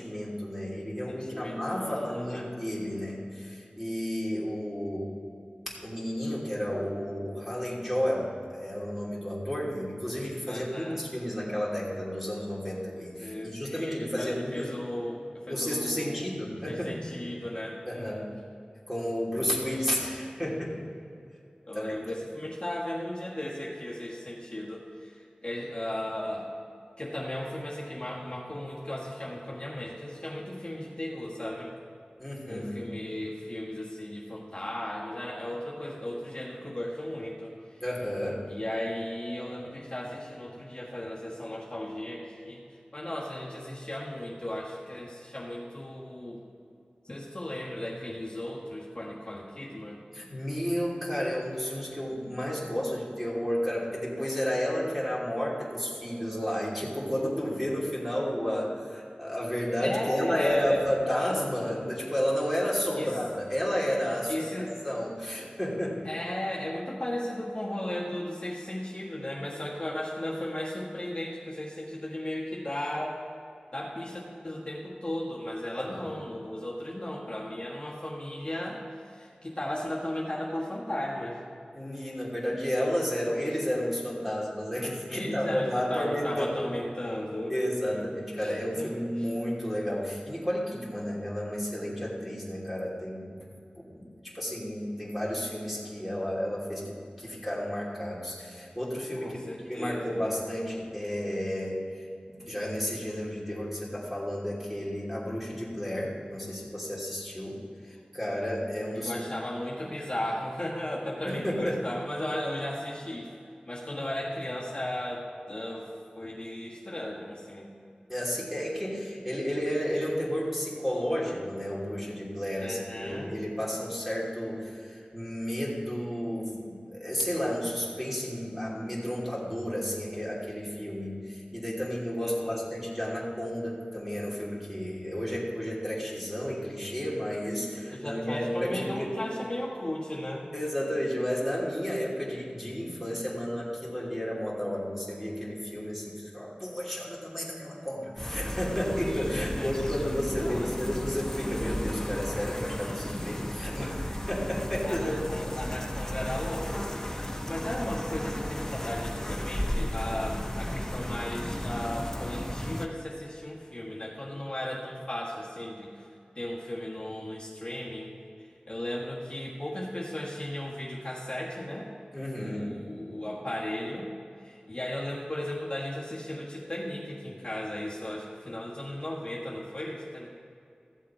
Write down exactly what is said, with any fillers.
sentimento, né, ele realmente Sentimento amava a forte, mãe é. dele, né. E o o menininho que era o Haley Joel, era o nome do ator, inclusive ele fazia Aham. muitos filmes naquela década dos anos noventa ali, Sim, e sim, justamente ele ele fazia também muito fez o o fez Sexto o Sentido. Sexto Sentido, né. Aham. Com o Bruce Willis. Eu Também lembro desse filme, a gente estava vendo um dia desse aqui, O Sexto Sentido. Eh, ah, que também é um filme, assim, que mar marcou muito, que eu assistia muito com a minha mãe, a gente assistia muito filme de terror, sabe. Um Uhum. filme filmes, assim, de fantasmas, é é outra coisa, é outro gênero que eu gosto muito. Aham. E aí eu lembro que a gente estava assistindo outro dia, fazendo a sessão nostalgia aqui, mas nossa, a gente assistia muito, eu acho que a gente assistia muito não sei se tu lembra daquele Os Outros com a Nicole Kidman. Meu, cara, é um dos filmes que eu mais gosto de terror, cara, porque depois era ela que era a morta com os filhos lá, e tipo, quando tu vê no final a a verdade que ela É, era a é. fantasma, tipo, ela não era Isso assombrada, ela era a isso assombração. É, é muito parecido com o rolê do do Sexto Sentido, né, mas só que eu acho que ainda foi mais surpreendente, que o Sexto Sentido ele meio que dá dá pista o tempo todo, mas ela Aham. não, os outros não, pra mim era uma família que estava sendo atormentada por fantasmas. E na verdade elas eram eles eram os fantasmas, né, que que Eles estavam eram os lá fantasmas que estavam atormentando atormentando. exatamente, cara, é um filme muito legal. E Nicole Kidman, né, ela é uma excelente atriz, né, cara, tem tipo assim, tem vários filmes que ela ela fez que que ficaram marcados. Outro filme Com que que me marcou certeza. bastante, eh, já nesse gênero de terror que você tá falando, é aquele A Bruxa de Blair, não sei se você assistiu. Cara, é um Eu dos filmes achava muito bizarro, até pra mim que gostava, mas olha, eu já assisti, mas quando eu era criança, hã, foi estranho, assim. É assim, é que ele ele é ele é um terror psicológico, né, o Bruxa de Blair, assim, ele Aham. ele passa um certo medo, eh, sei lá, um suspense amedrontador, assim, aque aquele filme. E daí também eu gosto Uhum. bastante de Anaconda, também era um filme que hoje é hoje é trashzão e clichê, mas na Já minha faz uma época meio um de trash meio cult, né. exatamente, mas na minha época de de infância, mano, aquilo ali era mó da hora, você via aquele filme, assim, você ficava: "Poxa, olha o tamanho daquela cobra". E hoje quando você vê as coisas, você fica: "Meu Deus, cara, sério que eu achava isso feio?". Anacon Anaconda era louco, assim. Mas era uma coisa que eu tenho saudade antigamente, a a questão mais, ah, coletiva de se assistir um filme, né, quando não era tão fácil, assim, de ter um filme no no streaming, eu lembro que poucas pessoas tinham videocassete, né, Uhum. o o aparelho, e aí eu lembro, por exemplo, da gente assistindo Titanic aqui em casa, isso eu acho que no final dos anos noventa, não foi, Titanic?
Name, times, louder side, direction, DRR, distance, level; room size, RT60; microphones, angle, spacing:
voice 1, 0.0-5.1 5.7-14.7 15.5-17.0 17.9-18.3 18.9-20.8 21.7-22.2 32.2-32.9 37.8-38.4 50.1-66.0 75.8-76.0 81.7-86.7 87.5-93.4 93.8-99.4 99.7-101.8 102.2-107.6 107.8-109.2 111.2-111.8 118.1-139.1 140.5-155.2 172.1-172.8, equal, 5° right, -5 dB, 2.9 m, -32 dB
voice 2, 1.1-2.5 10.5-11.0 13.2-16.4 16.7-18.2 21.6-26.5 27.0-31.7 32.5-37.8 38.5-46.4 47.0-50.0 59.8-60.8 62.9-63.1 64.3-64.7 66.0-73.2 73.7-81.4 85.1-87.5 87.9-88.0 88.4-88.9 89.2-89.3 99.2-100.2 108.9-113.4 113.6-117.7 122.6-123.3 132.2-132.7 137.9-140.5 149.3-149.7 150.3-150.8 154.8-166.1 166.3-171.9 172.4-174.1 174.4-180.3, left 1 dB, 35° left, -6 dB, 1.6 m, -36 dB
sound 1, 148.2-162.9, left 1 dB, 15° left, 0.9 m, -34 dB
14.5 x 7.4 x 4.4 m, 2.5 s
wide cardioid pair, 50°, 3 cm